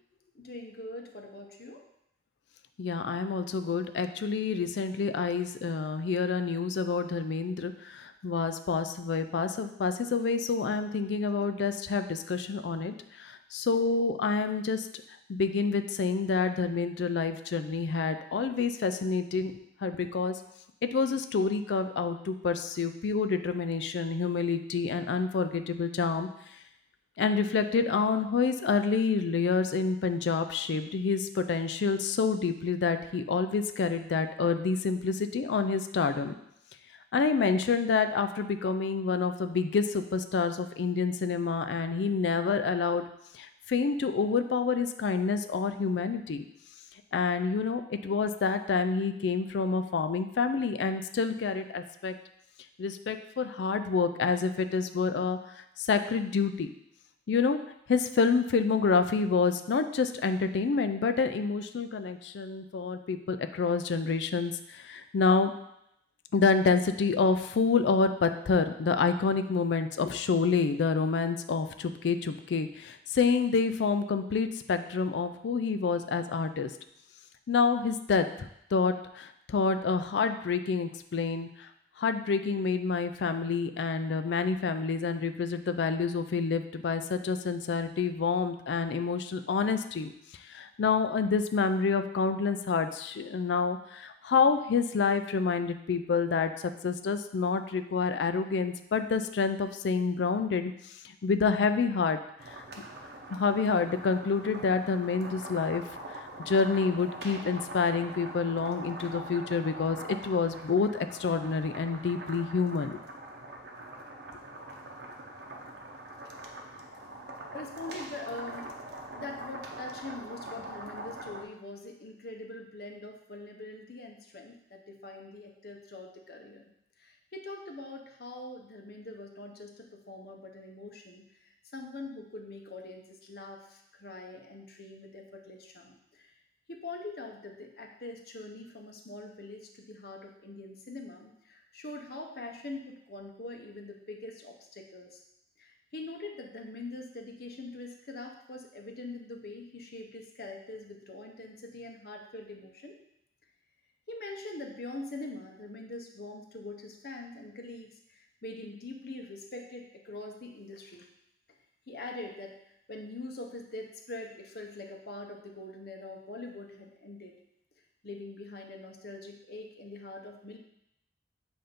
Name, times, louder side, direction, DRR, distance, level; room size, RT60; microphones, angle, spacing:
voice 1, 0.3-1.8 117.5-118.7 119.2-126.6 127.0-136.3 136.7-145.2 145.6-153.0 154.1-161.1 161.9-162.6 162.9-167.3 168.0-170.6, left 2 dB, 60° left, 2 dB, 0.8 m, -43 dB
voice 2, 2.8-14.9 15.3-20.4 20.8-26.3 27.2-36.3 37.1-43.1 43.3-46.4 47.1-52.1 52.8-55.4 55.8-56.7 57.3-57.6 57.9-65.5 66.3-76.7 77.5-81.7 82.0-90.1 90.5-96.5 96.8-100.7 101.2-102.2 103.3-105.8 106.1-113.0, left 5 dB, 80° left, 9 dB, 0.4 m, -28 dB
sound 1, 102.4-121.5, right 1 dB, 65° right, 0.8 m, -43 dB
7.7 x 2.7 x 5.1 m, 0.77 s
head